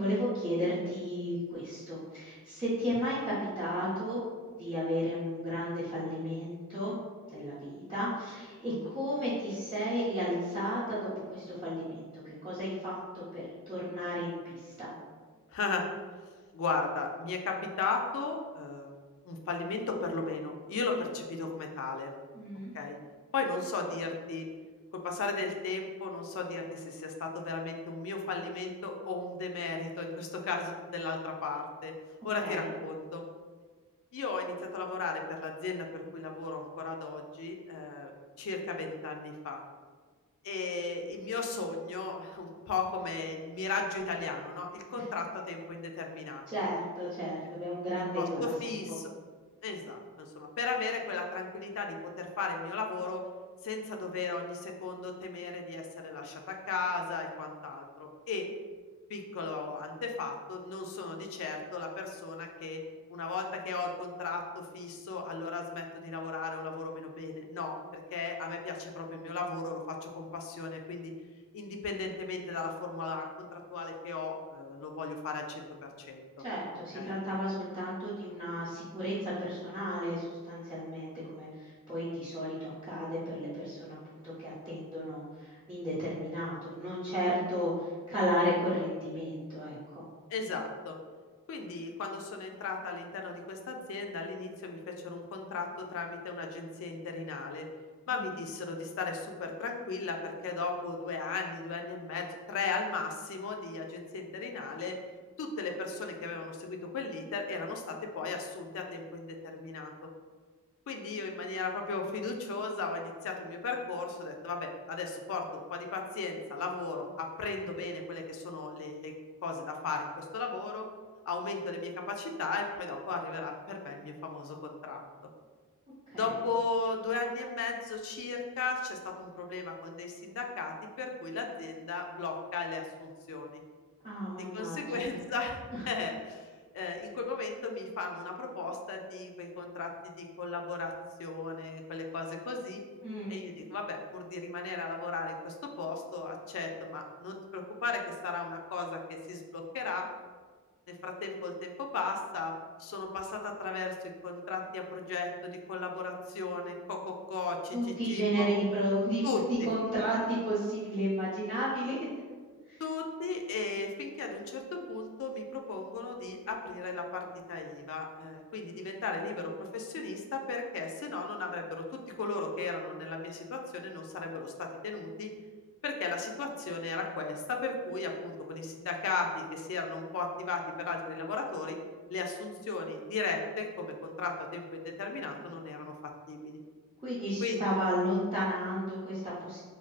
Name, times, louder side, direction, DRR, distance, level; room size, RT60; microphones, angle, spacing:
voice 1, 0.0-4.3 4.6-7.0 7.3-14.9 22.3-22.7 32.4-32.7 46.5-48.5 48.9-49.0 76.4-84.0 84.2-90.0 98.1-98.2 126.1-126.4 134.0-135.0 135.7-135.8 143.0-143.3 157.7-162.0 162.7-162.8 187.0-189.6, equal, 20° right, -12 dB, 0.6 m, -33 dB
voice 2, 15.5-15.8 16.5-18.9 19.2-22.1 22.7-23.0 23.3-24.5 24.9-31.9 32.2-33.2 34.1-38.1 38.4-39.6 40.4-46.7 48.2-49.1 49.6-53.2 53.6-58.5 59.1-62.8 63.1-71.1 71.5-76.2 76.9-77.1 90.3-91.0 91.5-97.7 98.1-105.0 105.4-109.9 110.9-119.1 119.4-120.9 121.3-125.0 126.1-133.6 134.4-136.5 136.7-140.9 141.2-142.8 143.3-150.1 150.9-152.5 152.8-158.7 159.2-159.7 162.8-171.8 172.1-175.3 175.8-181.8 182.1-185.9 186.3-186.6 187.4-187.6, left 4 dB, 60° left, 3 dB, 0.3 m, -36 dB
2.3 x 2.2 x 2.4 m, 1.5 s
head